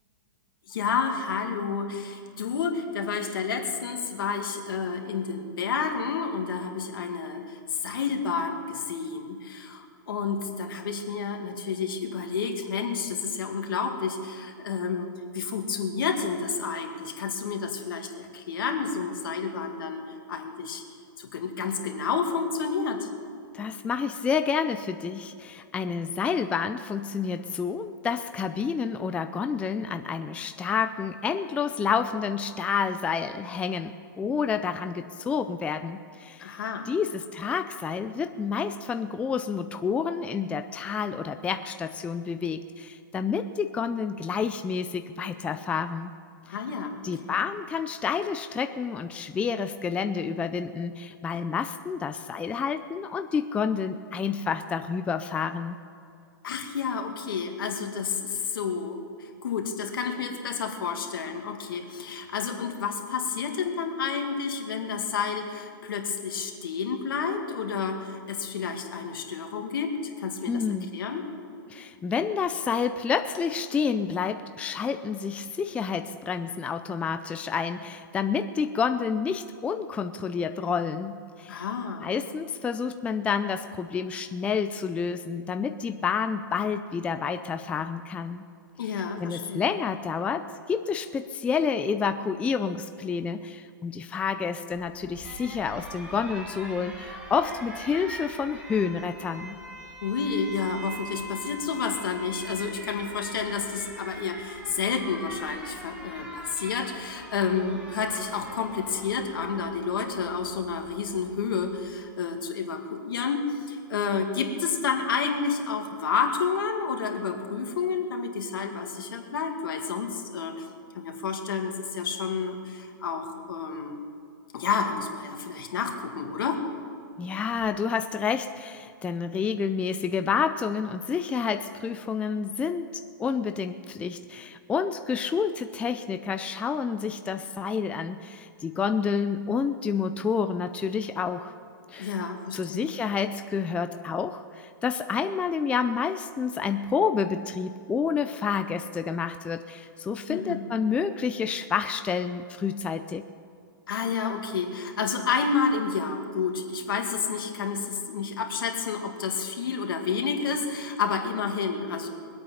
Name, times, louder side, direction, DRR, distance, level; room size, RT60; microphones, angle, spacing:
voice 1, 0.7-20.0 20.3-20.8 21.2-23.1 36.4-36.9 46.5-47.0 47.3-47.4 56.4-69.9 70.2-71.2 81.5-82.1 88.8-89.7 100.0-120.7 120.9-124.0 124.5-126.6 142.0-142.9 150.3-150.6 153.9-162.1, left 6 dB, 75° left, 3 dB, 2.1 m, -30 dB
voice 2, 23.5-36.5 36.9-46.1 47.0-55.8 70.5-71.0 71.7-81.6 82.0-88.4 88.8-88.9 89.2-99.6 127.2-141.5 141.9-142.1 142.5-153.2, left 6 dB, 10° left, 8 dB, 0.4 m, -29 dB
Alarm, 94.7-111.9, equal, 10° right, 1.9 m, -43 dB
22.5 x 8.6 x 5.7 m, 2.5 s
hypercardioid pair, 140°, 12 cm